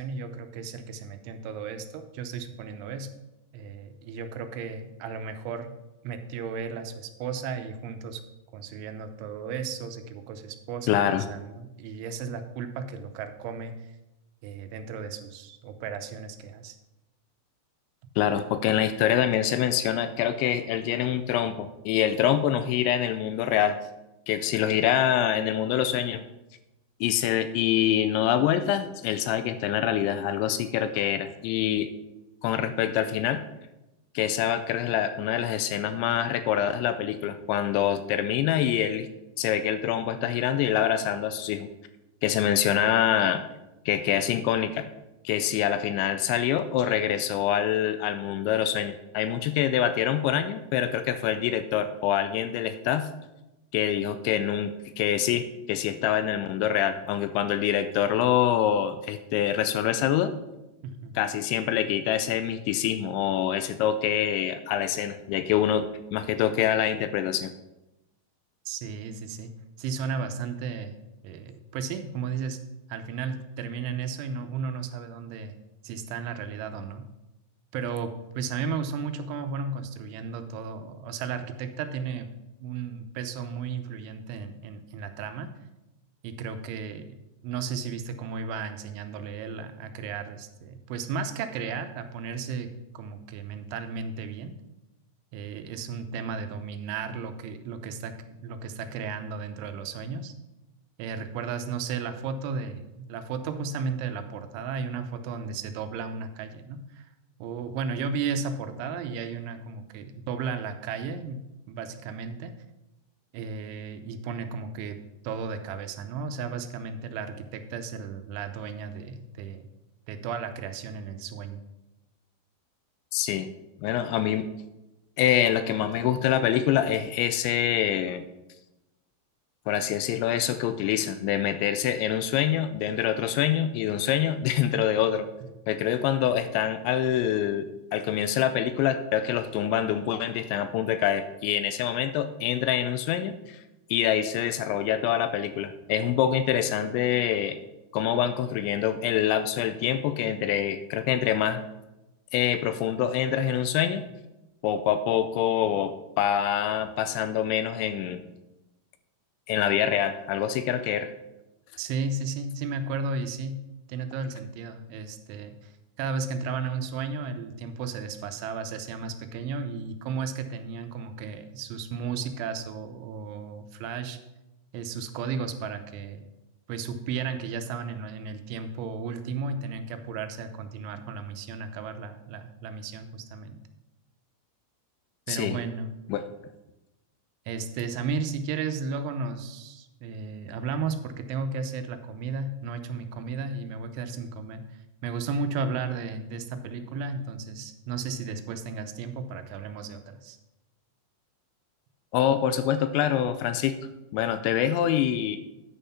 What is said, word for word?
y yo creo que es el que se metió en todo esto. Yo estoy suponiendo eso. Eh, y yo creo que a lo mejor metió él a su esposa y juntos construyendo todo eso, se equivocó su esposa. Claro. O sea, ¿no? Y esa es la culpa que lo carcome eh, dentro de sus operaciones que hace. Claro, porque en la historia también se menciona, creo que él tiene un trompo y el trompo no gira en el mundo real, que si lo gira en el mundo de los sueños y, se, y no da vueltas, él sabe que está en la realidad, algo así creo que era. Y con respecto al final, que esa creo que es la, una de las escenas más recordadas de la película, cuando termina y él se ve que el trompo está girando y él abrazando a sus hijos, que se menciona que queda incógnita, que si a la final salió o regresó al, al mundo de los sueños. Hay muchos que debatieron por años, pero creo que fue el director o alguien del staff que dijo que, nunca, que sí, que sí estaba en el mundo real, aunque cuando el director lo este, resuelve esa duda, casi siempre le quita ese misticismo o ese toque a la escena, ya que uno más que todo queda la interpretación. Sí, sí, sí. Sí, suena bastante, eh, pues sí, como dices, al final termina en eso y no, uno no sabe dónde, si está en la realidad o no. Pero pues a mí me gustó mucho cómo fueron construyendo todo. O sea, la arquitecta tiene un peso muy influyente en, en, en la trama y creo que, no sé si viste cómo iba enseñándole él a, a crear, este, pues más que a crear, a ponerse como que mentalmente bien. Eh, es un tema de dominar lo que, lo que está, lo que está creando dentro de los sueños. Eh, ¿recuerdas, no sé, la foto de la foto justamente de la portada? Hay una foto donde se dobla una calle, ¿no? O, bueno, yo vi esa portada y hay una como que dobla la calle, básicamente, eh, y pone como que todo de cabeza, ¿no? O sea, básicamente la arquitecta es el, la dueña de, de, de toda la creación en el sueño. Sí, bueno, a mí eh, lo que más me gusta de la película es ese, por así decirlo, eso que utilizan, de meterse en un sueño, dentro de otro sueño, y de un sueño dentro de otro. Porque creo que cuando están al, al comienzo de la película, creo que los tumban de un puente y están a punto de caer. Y en ese momento entran en un sueño y de ahí se desarrolla toda la película. Es un poco interesante cómo van construyendo el lapso del tiempo, que entre, creo que entre más eh, profundo entras en un sueño, poco a poco va pasando menos en en la vida real, algo así creo que era. Sí, sí, sí, sí me acuerdo y sí, tiene todo el sentido. Este, cada vez que entraban a un sueño, el tiempo se desfasaba, se hacía más pequeño y cómo es que tenían como que sus músicas o, o flash, eh, sus códigos para que pues supieran que ya estaban en, en el tiempo último y tenían que apurarse a continuar con la misión, a acabar la, la, la misión justamente. Pero sí, bueno. Bueno. Este, Samir, si quieres, luego nos eh, hablamos porque tengo que hacer la comida. No he hecho mi comida y me voy a quedar sin comer. Me gustó mucho hablar de, de esta película, entonces no sé si después tengas tiempo para que hablemos de otras. Oh, por supuesto, claro, Francisco. Bueno, te dejo y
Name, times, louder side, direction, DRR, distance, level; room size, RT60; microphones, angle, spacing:
voice 1, 0.0-3.1 3.5-5.7 6.0-8.2 8.5-13.9 14.4-16.8 60.8-61.1 68.7-69.5 69.8-72.6 72.9-75.6 75.8-77.0 77.7-78.1 78.4-82.3 82.6-85.5 86.2-87.1 87.4-92.7 92.9-94.5 95.3-100.3 101.0-107.1 107.4-111.4 111.7-112.5 113.3-115.0 115.2-119.7 120.1-121.6 135.4-135.5 161.8-163.6 163.9-174.2 174.7-176.2 176.7-183.6 185.3-185.9 187.5-200.4, right 5 dB, 85° right, 8 dB, 3.1 m, -34 dB
voice 2, 10.9-11.3 18.2-23.8 24.3-26.2 27.0-31.9 32.4-33.4 34.2-39.1 39.4-41.7 42.2-43.4 43.9-44.9 45.3-53.1 53.7-60.3 61.2-67.5 123.1-123.5 123.8-124.5 125.2-128.2 129.7-135.3 135.7-143.6 143.9-147.6 147.9-151.6 152.3-154.0 154.6-158.3 159.5-161.1 185.3-185.6 186.1-186.2 202.1-203.8 204.1-205.4, left 10 dB, 85° left, 11 dB, 2.8 m, -25 dB
9.9 x 5.5 x 5.6 m, 0.97 s
omnidirectional pair, 5.3 m